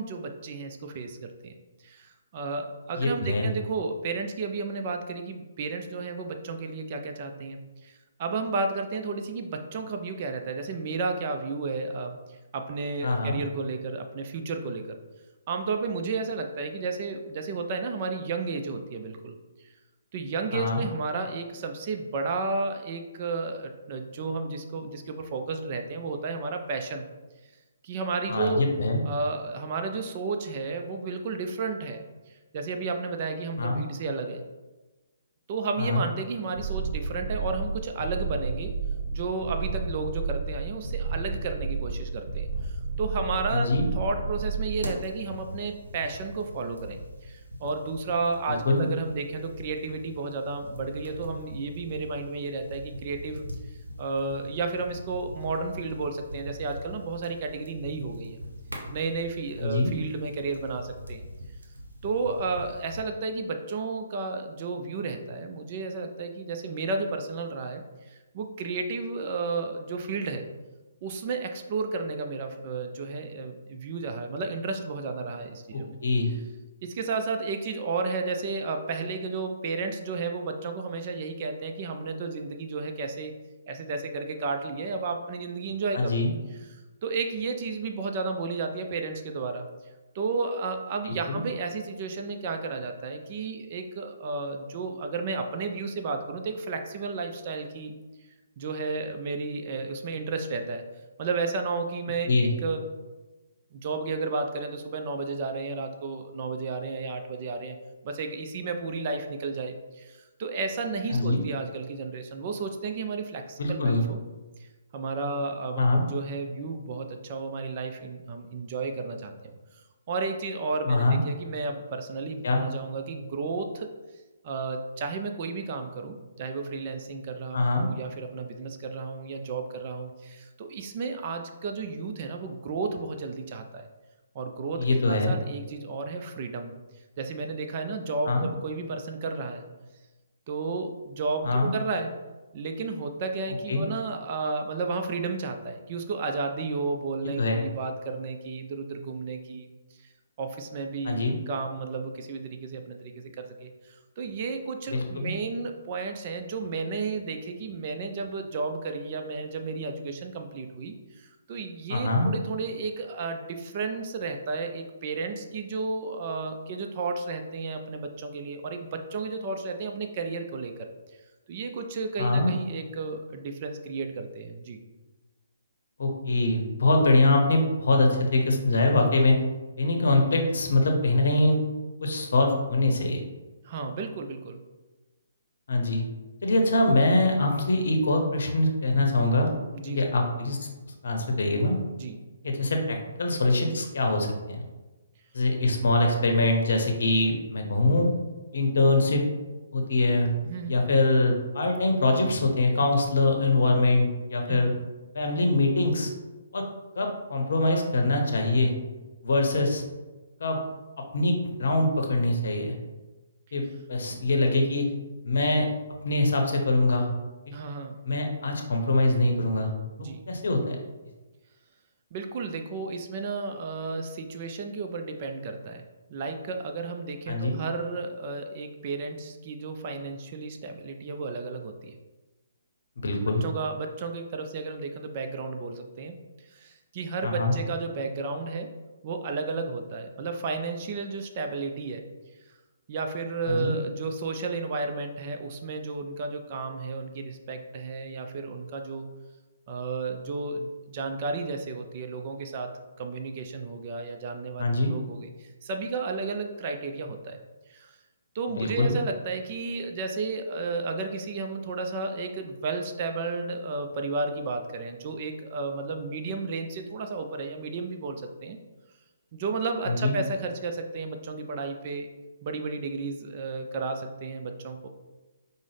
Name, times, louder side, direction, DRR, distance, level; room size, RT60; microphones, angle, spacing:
voice 1, 0.0-1.5 1.8-15.0 15.5-19.7 20.1-27.1 27.8-28.6 29.0-34.4 35.5-38.7 39.1-53.5 54.0-58.4 58.9-61.2 62.0-70.5 71.0-76.0 76.8-83.3 83.7-86.1 87.0-89.7 90.1-98.0 98.6-100.8 101.2-102.8 103.7-107.8 108.0-114.2 114.6-119.3 120.1-123.9 124.4-133.8 134.3-136.8 137.2-139.7 140.5-142.1 142.5-149.7 150.4-151.2 151.5-170.9 171.5-174.8 183.6-184.6 189.7-190.0 192.0-192.2 200.4-200.7 204.5-204.8 217.5-218.0 220.0-220.2 222.1-225.8 226.1-231.9 233.4-236.1 236.5-238.7 239.0-242.0 242.9-249.1 249.7-252.7 253.0-257.4 257.7-258.0 258.3-268.6 269.3-272.1 272.4-274.9, right 4 dB, 40° right, 5 dB, 0.4 m, -32 dB
voice 2, 3.0-3.5 13.0-13.4 20.5-20.8 28.3-29.0 33.6-33.8 35.8-36.0 43.5-43.8 48.6-48.9 59.6-59.9 75.7-76.3 85.9-86.3 91.3-91.4 102.3-102.5 111.1-111.4 113.6-114.0 115.8-116.0 120.9-121.2 122.4-122.6 127.5-127.9 134.8-135.3 138.3-138.5 141.4-141.7 143.7-143.8 147.4-147.6 151.0-151.3 154.9-155.3 161.9-162.3 172.2-172.5 176.0-179.4 179.8-181.6 182.0-183.2 185.7-186.0 186.4-189.5 189.8-190.6 191.0-191.8 192.4-194.6 195.3-198.1 198.5-199.2 199.7-200.3 200.7-204.7 205.1-206.1 206.5-206.6 206.9-208.7 209.2-209.8 210.4-210.6 211.0-212.7 213.5-213.6 213.9-214.9 215.2-215.7 216.0-217.1 217.5-217.6 218.0-219.7 220.0-220.8 227.3-227.5 233.0-233.4 237.2-237.5 243.5-243.7 254.6-254.9 258.6-258.9 269.9-270.2, left 2 dB, 65° left, 3 dB, 0.7 m, -23 dB
sound 1, 36.5-45.0, right 4 dB, 55° right, 1.1 m, -31 dB
sound 2, 44.8-63.0, equal, 80° right, 0.7 m, -42 dB
5.1 x 2.1 x 3.3 m, 1.2 s
figure-of-eight pair, 135°, 0 cm